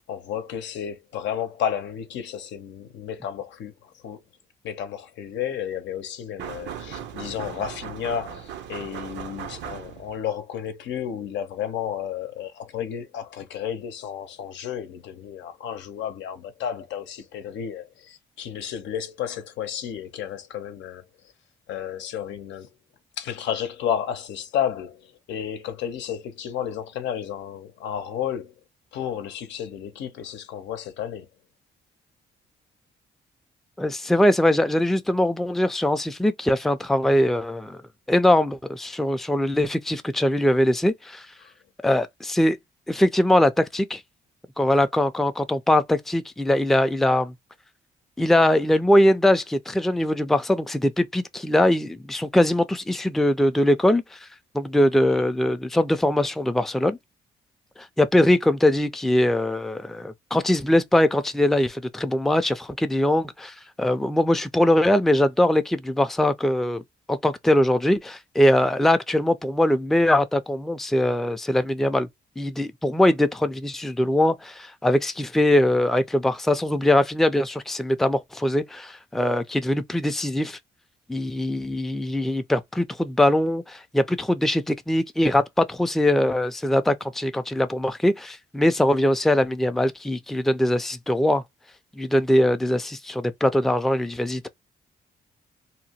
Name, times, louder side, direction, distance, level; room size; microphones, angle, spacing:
voice 1, 0.1-4.2 4.6-21.0 21.7-22.7 23.2-28.5 28.9-31.3 41.4-41.5, left 9 dB, 80° left, 0.7 m, -32 dB
door metal knock heavy bang from other side, 6.4-10.3, right 9 dB, 80° right, 0.6 m, -37 dB
voice 2, 33.8-37.8 38.1-41.3 41.8-42.6 42.9-44.0 44.6-47.3 48.2-54.2 54.5-57.0 58.0-66.8 67.1-72.1 72.4-80.6 81.1-91.4 92.0-94.5, left 1 dB, ahead, 0.4 m, -21 dB
2.8 x 2.1 x 2.8 m
supercardioid pair, 70°, 18 cm